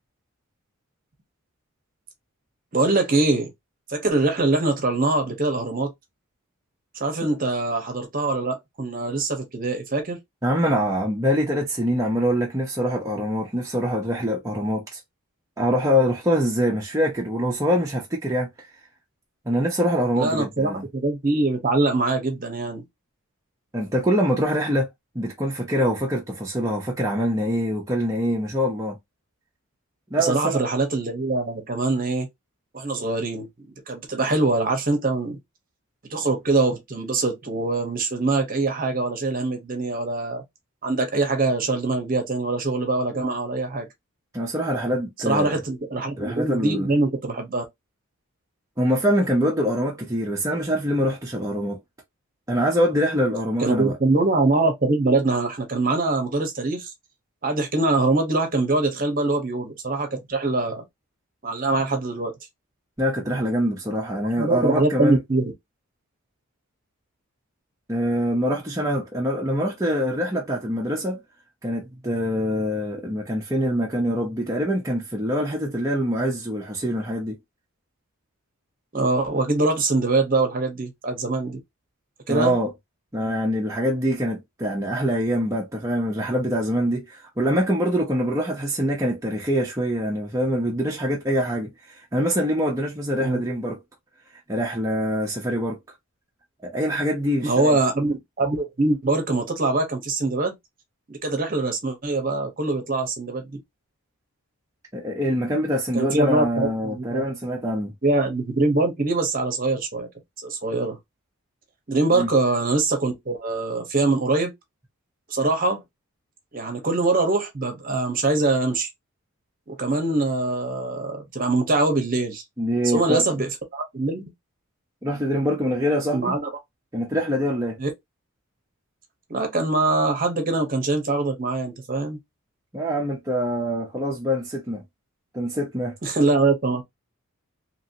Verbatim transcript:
بقول لك ايه؟ فاكر الرحله اللي احنا طلعناها قبل كده الاهرامات؟ مش عارف انت حضرتها ولا لا. كنا لسه في ابتدائي، فاكر؟ يا عم انا بقالي ثلاث سنين عمال اقول لك نفسي اروح الاهرامات، نفسي اروح الرحله الاهرامات. اروح رحتها ازاي مش فاكر، ولو صغير مش هفتكر يعني. انا نفسي اروح الاهرامات لا انا بجد بصراحه يعني. الحاجات دي بتعلق معايا جدا يعني. انت كل ما تروح رحله بتكون فاكرها وفاكر تفاصيلها وفاكر عملنا ايه وكلنا ايه، ما شاء الله. لا بس بصراحه في أنا- الرحلات اللي هي كمان ايه، واحنا صغيرين كانت بتبقى حلوه. عارف انت، بتخرج كده وبتنبسط ومش في دماغك اي حاجه، ولا شايل هم الدنيا، ولا عندك اي حاجه شغل دماغك بيها تاني، ولا شغل بقى ولا جامعه ولا اي حاجه. انا صراحه رحلات صراحه رحله الرحلات اللي رحلات زي دي ال... دايما كنت بحبها. هما فعلا كان بيودوا الاهرامات كتير، بس انا مش عارف ليه ما رحتش الاهرامات. انا عايز اودي رحله للاهرامات كانوا انا بقى. بيخلونا نعرف تاريخ بلدنا. احنا كان معانا مدرس تاريخ قعد يحكي لنا عن الاهرامات دي، الواحد كان بيقعد يتخيل بقى اللي هو بيقوله. بصراحه كانت رحله معلقه معايا لحد دلوقتي. لا كانت رحله جامده بصراحه، يعني هي برضه الاهرامات رحلات تانية كمان. كتير. آه، ما رحتش انا انا لما رحت الرحله بتاعت المدرسه. كانت آه، المكان فين المكان يا ربي، تقريبا كان في اللي هو الحتت اللي هي المعز والحسين والحاجات دي. اه واكيد برضه السندباد بقى والحاجات دي بتاعت زمان دي، فاكرها؟ اه. آه، يعني الحاجات دي كانت يعني احلى ايام بقى، انت فاهم الرحلات بتاع زمان دي. والاماكن برضو اللي كنا بنروحها تحس انها كانت تاريخيه شويه، يعني فاهم ما بيدوناش حاجات اي حاجه. يعني مثلا ليه ما ودوناش مثلا رحله مم. دريم بارك، رحله سفاري بارك، اي الحاجات دي ما مش فاهم. هو قبل قبل دريم بارك ما تطلع بقى كان في السندباد. دي كانت الرحله الرسميه بقى، كله بيطلع على السندباد دي. ايه المكان بتاع كان السندباد ده، فيها بقى انا بتاعتها، تقريبا سمعت عنه. فيها اللي في دريم بارك دي بس على صغير شويه، كانت صغيره. دريم بارك آه، انا لسه كنت آه، فيها من قريب بصراحه. يعني كل مرة أروح ببقى مش عايزة أمشي. وكمان آه، بتبقى ممتعة أوي بالليل. دي بس هما ف... للأسف بيقفلوا بالليل. رحت دريم بارك من غيرها يا في صاحبي؟ ميعادها بقى. كانت رحلة دي ولا ايه؟ إيه؟ لا كان مع حد كده، ما كانش ينفع أخدك معايا، أنت فاهم؟ لا يا عم انت، خلاص بقى نسيتنا، انت نسيتنا. لا لا طبعا.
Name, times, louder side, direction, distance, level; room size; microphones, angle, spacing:
voice 1, 2.7-3.5 3.9-5.9 6.9-10.2 20.1-22.8 30.2-32.3 32.7-33.5 33.9-35.4 36.1-40.4 40.8-43.9 45.2-47.6 53.6-56.9 57.4-60.8 61.4-62.3 64.4-65.5 78.9-81.6 82.3-82.6 93.2-93.4 97.4-100.5 101.1-103.6 105.9-107.2 108.0-110.1 110.4-111.0 111.9-114.5 115.3-115.8 116.5-118.9 119.7-122.4 122.9-124.2 126.1-126.5 127.8-127.9 129.3-132.2 136.0-136.8, right 2 dB, 40° right, 0.9 m, -23 dB
voice 2, 10.4-15.0 15.6-18.5 19.5-20.9 23.7-24.9 25.1-29.0 30.1-30.6 44.3-45.6 46.2-46.9 48.8-51.8 52.5-54.0 63.0-65.2 67.9-71.2 71.6-77.4 82.3-82.7 83.1-91.7 92.1-93.8 94.5-95.8 96.6-97.8 104.9-107.9 112.1-112.3 122.6-123.2 125.0-126.3 126.9-127.8 132.7-134.8 135.3-136.0, equal, 15° right, 0.6 m, -24 dB
2.9 x 2.7 x 2.7 m
head